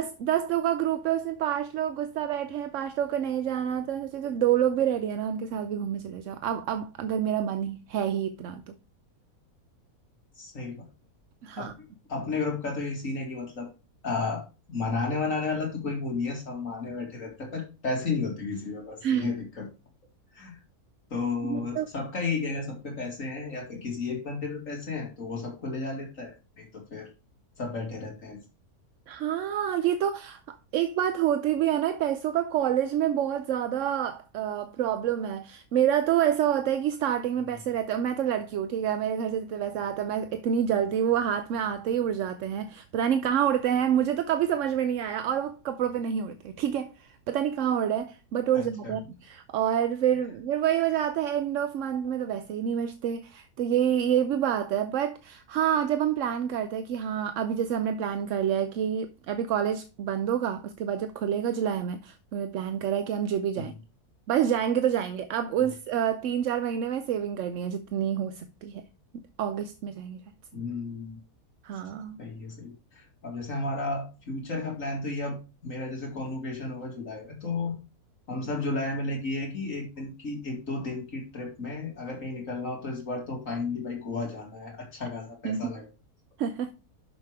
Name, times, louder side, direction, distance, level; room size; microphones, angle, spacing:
voice 1, 0.0-8.7 11.4-11.7 19.0-19.4 21.4-21.9 29.1-63.7 64.3-68.8 69.4-70.2 71.6-72.2 85.4-85.8 86.4-86.7, right 9 dB, 65° right, 0.8 m, -28 dB
voice 2, 10.4-10.9 11.6-13.7 14.0-14.4 14.7-19.7 20.3-20.6 21.1-27.1 27.6-28.4 48.5-48.9 63.6-63.7 65.6-65.7 70.5-71.1 72.2-75.4 75.6-77.8 78.3-85.9, left 3 dB, 55° left, 2.8 m, -33 dB
7.0 x 6.2 x 4.8 m
omnidirectional pair, 1.6 m